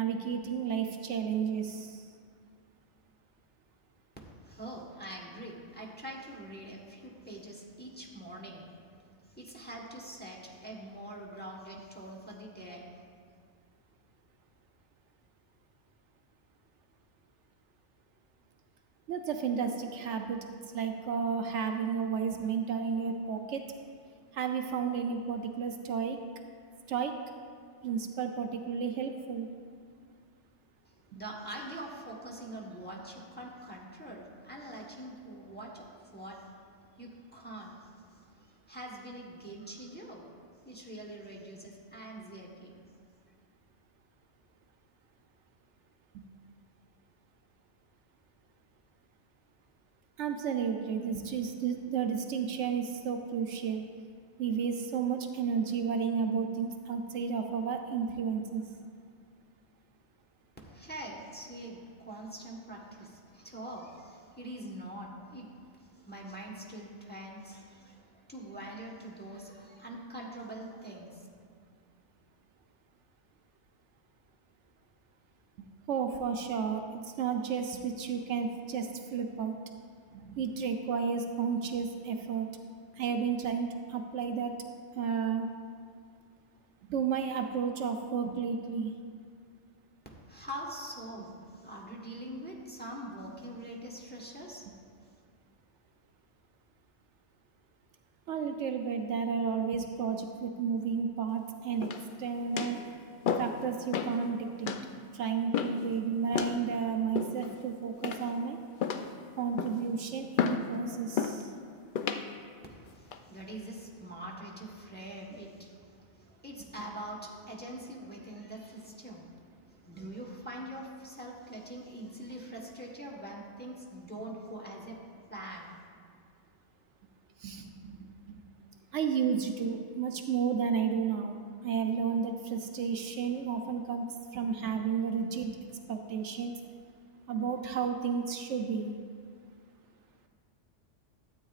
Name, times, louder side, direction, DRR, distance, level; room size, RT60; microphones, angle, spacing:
voice 1, 0.0-2.1 19.1-20.4 20.7-23.6 24.3-26.2 26.9-27.2 27.8-29.5 31.1-31.2 46.1-46.3 50.2-53.8 54.4-58.6 75.9-79.6 80.1-82.5 83.0-84.5 84.9-85.5 86.9-88.9 98.3-101.9 102.2-102.8 103.3-104.8 105.1-108.6 109.4-111.5 120.0-120.1 127.4-128.4 128.9-131.4 131.6-134.1 134.3-135.5 135.9-136.6 137.3-138.9, right 6 dB, 75° right, 5 dB, 0.9 m, -32 dB
voice 2, 4.4-8.7 9.4-12.9 31.1-35.9 36.1-36.4 37.0-37.9 38.7-40.2 40.6-42.7 60.6-65.5 66.0-68.0 68.3-71.2 90.3-94.6 112.7-119.3 119.8-125.0 125.3-125.7, right 1 dB, 10° left, -2 dB, 1.1 m, -44 dB
walking up wood stairs in shoes, 101.8-102.2 102.6-102.8 103.3-103.6 103.9-104.2 104.7-104.9 105.5-105.9 106.3-106.6 107.2-107.6 108.0-108.4 108.8-109.2 109.6-109.9 110.4-110.7 111.2-111.4 112.0-112.2 112.9-113.2, left 7 dB, 60° left, 0.5 m, -32 dB
12.5 x 8.6 x 2.4 m, 2.2 s
omnidirectional pair, 1.3 m